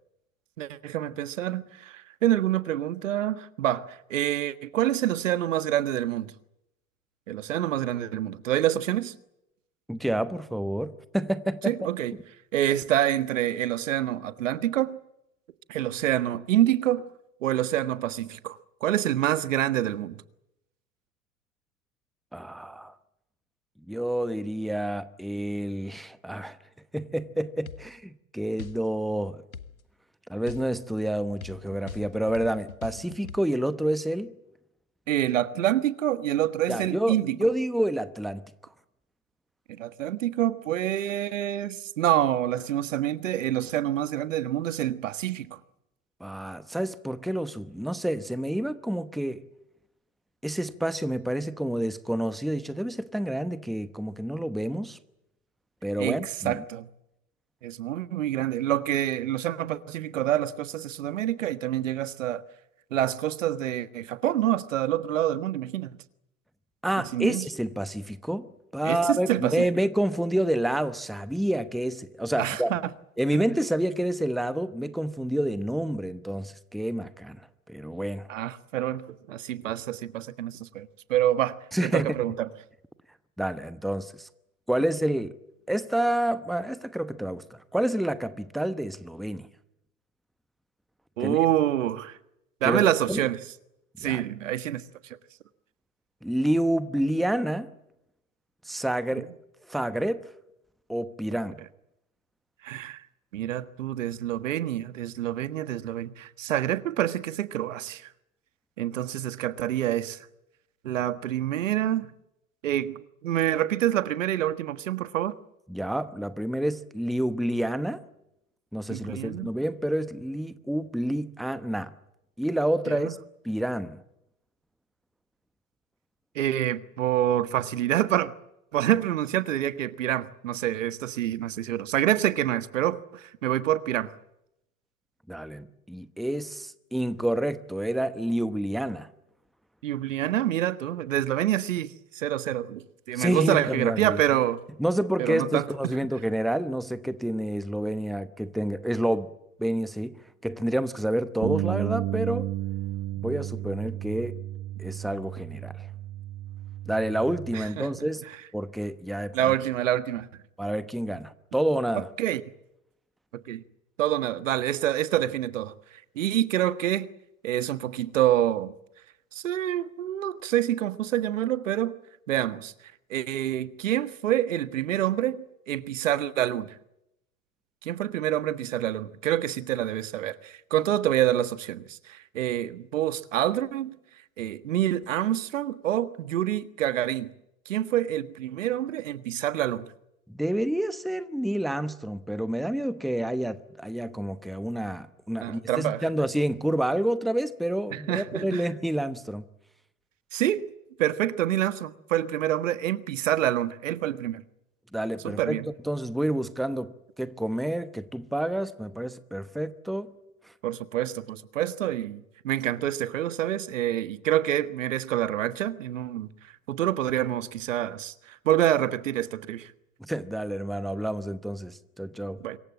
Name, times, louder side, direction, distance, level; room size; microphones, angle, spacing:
voice 1, 0.6-6.3 7.3-9.1 11.6-12.1 12.5-15.0 15.7-17.1 17.4-20.2 35.1-37.4 39.7-45.6 56.0-56.9 57.6-62.4 62.9-65.9 67.0-67.5 68.8-69.7 72.4-72.8 73.3-73.4 78.3-82.5 91.2-92.2 92.6-93.4 94.0-95.2 102.6-103.1 103.3-108.1 108.8-110.2 110.8-112.1 112.6-115.3 118.9-119.5 122.9-123.1 126.3-128.3 128.7-134.1 139.8-144.6 145.2-146.0 157.5-158.1 159.3-160.3 162.2-162.4 163.3-163.6 164.0-167.1 167.4-168.7 169.3-172.0 172.3-172.7 173.1-176.8 177.8-183.9 184.4-187.3 187.6-189.9 195.4-196.0 197.9-198.6 200.3-200.6 201.0-204.4 205.2-205.7 210.6-219.7 222.4-222.6, right 12 dB, 65° right, 1.6 m, -27 dB
voice 2, 9.9-11.8 22.3-22.9 23.9-26.6 26.9-29.4 30.3-34.3 36.7-38.4 46.2-49.4 50.4-55.0 55.8-56.6 66.8-68.5 68.7-72.7 73.2-77.4 77.7-78.3 81.7-82.1 83.4-84.3 84.7-85.4 85.7-89.5 91.2-91.4 92.6-93.2 94.0-94.3 96.2-97.7 98.7-99.3 99.7-100.3 100.9-101.6 115.7-118.0 118.7-121.9 122.4-123.2 123.4-124.0 135.3-139.1 143.1-144.2 144.8-149.3 149.6-150.2 150.4-152.5 153.2-154.4 154.8-155.9 156.9-158.2 158.5-159.3 160.6-162.1 190.3-199.5 204.9-205.6 205.8-210.1 220.0-222.4, right 1 dB, ahead, 1.0 m, -28 dB
sound 1, 27.7-27.9 28.6-28.8 29.5-29.8 30.5-33.4, left 6 dB, 90° left, 1.4 m, -41 dB
Bass guitar, 151.4-157.7, right 15 dB, 35° right, 1.1 m, -33 dB
26.0 x 22.5 x 7.6 m
figure-of-eight pair, 95°, 41 cm